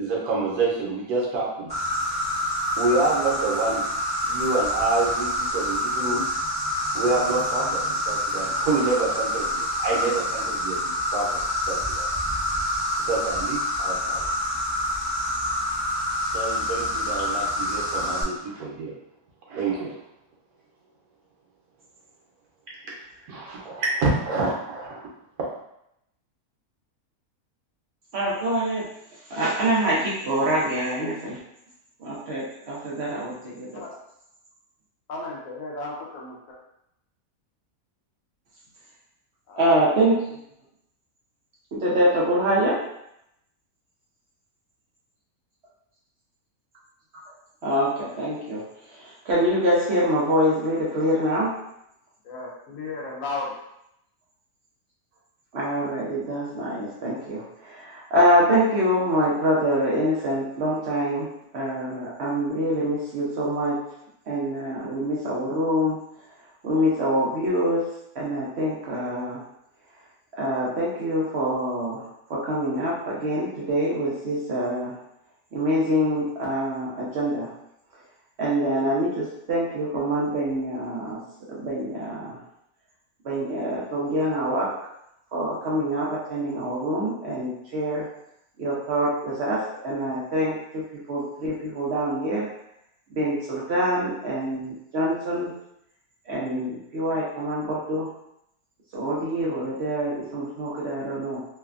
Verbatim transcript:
It's a conversation. We just talking. We are not the one, you and I, we people in this room, we have no problem in South Sudan. Who never conquered it? I never conquered it in the problem of South Sudan. Because I live outside. So I'm very good. I would like to hear from other people here. Thank you. Uh, go ahead. I don't like it for Ravi or anything. After, after that, I will take it up. Uh, thank you. Did that double higher? Okay, thank you. Can you guys hear my voice really clear now? Yeah, clear and loud. Alrighty, that's nice. Thank you. Uh, thank you, my brother Innocent. Long time. Uh, I'm really miss you so much, and uh, we miss our room, we miss our views, and I think uh, uh, thank you for for coming up again today with this uh, amazing uh, agenda. And then I need to thank you for my being being being from Yanawa for coming up, attending our room, and share your thought with us. And I thank two people, three people down here, Ben Sultan and Johnson, and P Y Command Bodo. It's all here or there, it's on smoke, I don't know.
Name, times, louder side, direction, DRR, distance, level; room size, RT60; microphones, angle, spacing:
voice 1, 0.0-1.7 2.8-3.8 4.2-6.2 6.9-12.1 13.0-14.2 16.3-18.9 19.5-19.9 23.2-25.0, right 3 dB, 80° right, -4 dB, 1.3 m, -27 dB
Insect, 1.7-18.2, left 1 dB, 5° left, 0.9 m, -27 dB
voice 2, 28.1-28.9 29.3-31.4 32.0-33.8 39.6-40.2 41.7-42.8 47.6-51.6 55.5-63.8 64.3-66.0 66.6-67.9 68.1-69.4 70.3-75.0 75.5-77.5 78.4-81.2 81.5-82.4 83.2-84.7 85.3-88.1 88.6-92.5 93.1-95.5 96.3-98.1 98.9-101.4, equal, 60° right, -5 dB, 0.8 m, -25 dB
voice 3, 35.1-36.6 39.5-39.6 52.2-53.6, left 3 dB, 70° left, -3 dB, 1.0 m, -34 dB
3.1 x 2.1 x 2.4 m, 0.79 s
omnidirectional pair, 1.6 m